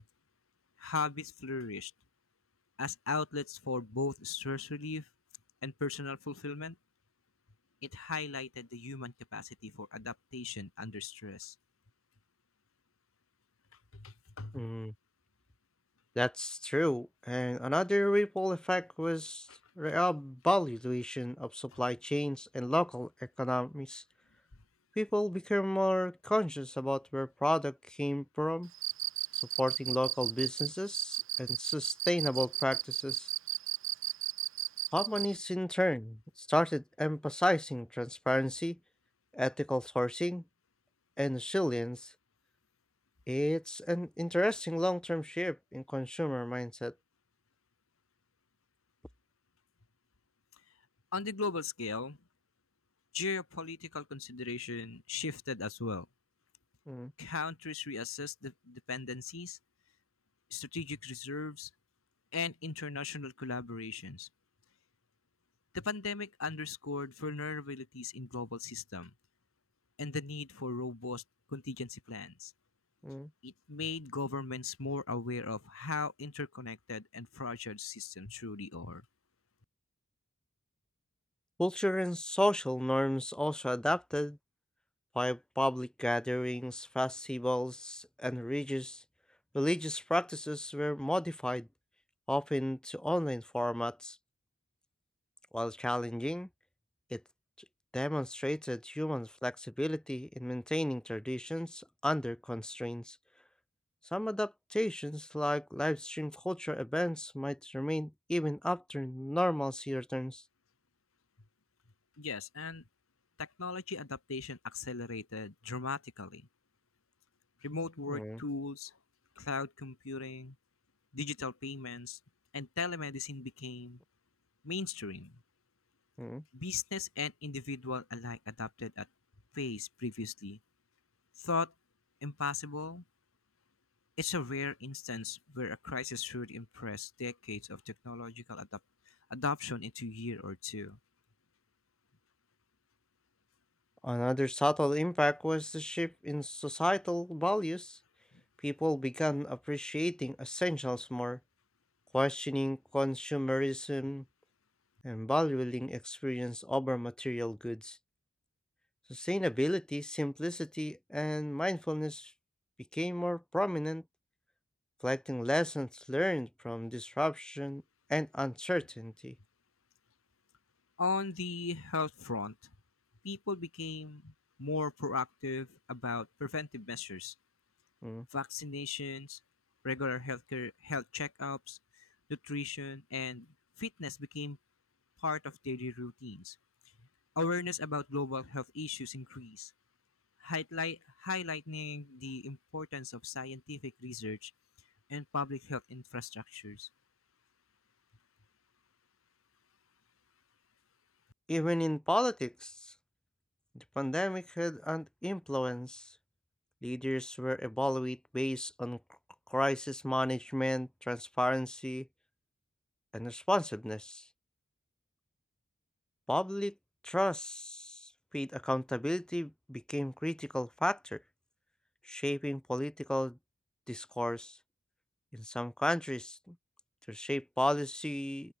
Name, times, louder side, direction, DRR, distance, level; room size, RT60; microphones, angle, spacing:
voice 1, 0.8-1.9 2.8-5.1 5.6-6.7 7.8-11.5 13.9-14.7 21.7-21.8 51.1-52.2 53.1-56.1 57.2-59.6 60.5-61.7 62.3-64.3 65.7-69.1 70.0-71.2 71.5-72.5 73.4-79.0 112.2-112.8 113.4-116.4 117.6-118.9 119.4-120.5 121.1-122.2 122.5-124.0 124.6-125.3 126.5-129.1 129.5-130.6 131.4-131.7 132.2-133.0 134.2-138.8 139.3-141.0 171.0-172.5 173.2-174.3 174.6-177.3 178.3-179.4 179.8-181.8 182.3-183.5 183.8-184.6 185.2-186.5 187.3-189.7 190.4-194.5 195.1-196.9, left 4 dB, 85° left, 1.6 m, -38 dB
voice 2, 14.5-14.9 16.2-19.5 19.8-24.0 25.0-28.7 29.6-33.3 34.9-38.8 39.3-40.4 41.2-42.1 43.3-46.9 56.9-57.1 73.0-73.3 81.6-84.4 85.1-89.0 89.5-91.7 92.3-94.2 95.5-96.5 97.1-97.2 97.9-103.2 104.1-110.4 118.1-118.4 126.2-126.4 144.0-148.0 148.6-151.4 152.1-154.2 155.0-158.0 159.1-162.3 162.9-164.0 165.0-167.8 168.1-169.3 178.0-178.3 201.5-202.9 203.7-206.1 206.8-209.0 209.5-212.1 213.1-214.2 216.3-216.7 217.0-221.2 222.0-223.4 223.9-224.6 225.3-226.6 227.1-228.5, left 1 dB, 5° left, 0.4 m, -33 dB
Cricket, 28.7-35.3, right 15 dB, 70° right, 1.4 m, -34 dB
open air
head